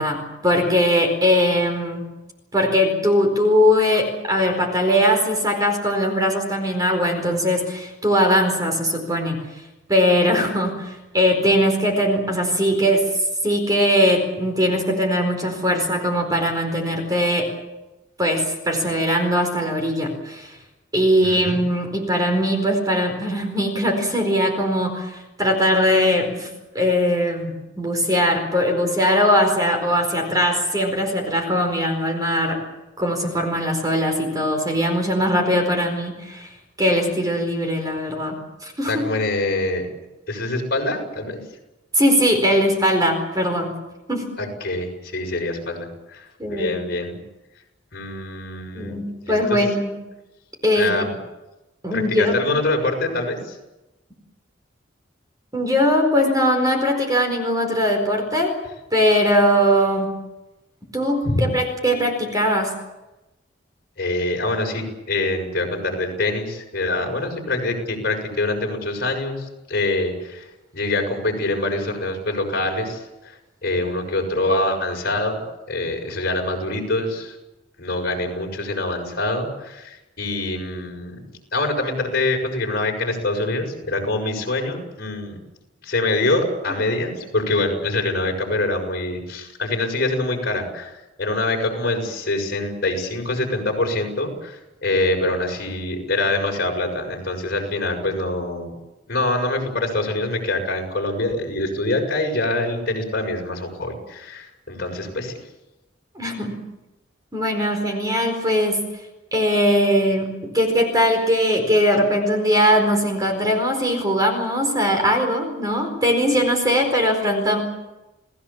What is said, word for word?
Porque, em, porque tú, tú eh, a ver, pataleas y sacas con los brazos también agua, entonces tú avanzas, se supone. Pero eh, tienes que, ten- o sea, sí que, sí que tienes que tener mucha fuerza como para mantenerte, pues, perseverando hasta la orilla. Y, Mm. mm, y para mí, pues para, para mí creo que sería como tratar de eh, bucear, por- bucear o hacia, o hacia atrás, siempre hacia atrás, como mirando al mar, cómo se forman las olas y todo. Sería mucho más rápido para mí que el estilo libre, la verdad. O sea, como de... ¿Eso es espalda, tal vez? Sí, sí, el de espalda, perdón. Ok, sí, sería espalda. Bien, Eh, bien. Mm, pues ¿estos... bueno, ah, eh, ¿practicaste yo algún otro deporte, tal vez? Yo pues no, no he practicado ningún otro deporte, pero ¿tú qué, prac- qué practicabas? Eh, ah, bueno, sí, eh, te voy a contar del tenis. Era, bueno, sí, practiqué, practiqué durante muchos años. Eh, llegué a competir en varios torneos pues, locales, eh, uno que otro avanzado. Eh, esos ya eran más duritos. No gané muchos en avanzado. Y, mm, ah, bueno, también traté de conseguir una beca en Estados Unidos. Era como mi sueño. Mm, se me dio a medias, porque bueno, me salió una beca, pero era muy... Al final sigue siendo muy cara. Era una beca como el sesenta y cinco setenta por ciento, eh, pero aún así era demasiada plata. Entonces al final pues no, no, no me fui para Estados Unidos, me quedé acá en Colombia y estudié acá y ya el tenis para mí es más un hobby. Entonces pues sí. Bueno, genial, pues eh, ¿qué, qué tal que, que de repente un día nos encontremos y jugamos a algo, ¿no? Tenis yo no sé, pero frontón.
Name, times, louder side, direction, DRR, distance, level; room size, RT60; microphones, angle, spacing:
voice 1, 0.0-2.1 2.5-9.5 9.9-13.1 13.4-17.5 18.2-20.6 20.9-26.5 26.7-32.6 33.0-36.5 36.8-39.1 41.9-43.8 44.1-44.3 46.4-46.7 48.7-49.9 50.6-51.0 51.8-52.6 55.5-58.6 58.9-60.1 60.9-62.7 106.2-106.6 107.3-108.8 109.3-117.6, equal, 20° right, 4 dB, 4.5 m, -20 dB
voice 2, 21.2-21.6 38.9-39.9 40.3-41.4 44.4-47.2 47.9-49.0 49.2-49.6 50.8-51.1 51.9-53.6 61.3-61.5 64.0-70.5 70.7-73.3 73.6-75.4 75.7-77.4 77.8-81.2 81.5-85.4 85.8-98.7 99.1-105.3, left 2 dB, 50° left, 1 dB, 6.8 m, -25 dB
30.0 x 18.5 x 7.3 m, 1.0 s
head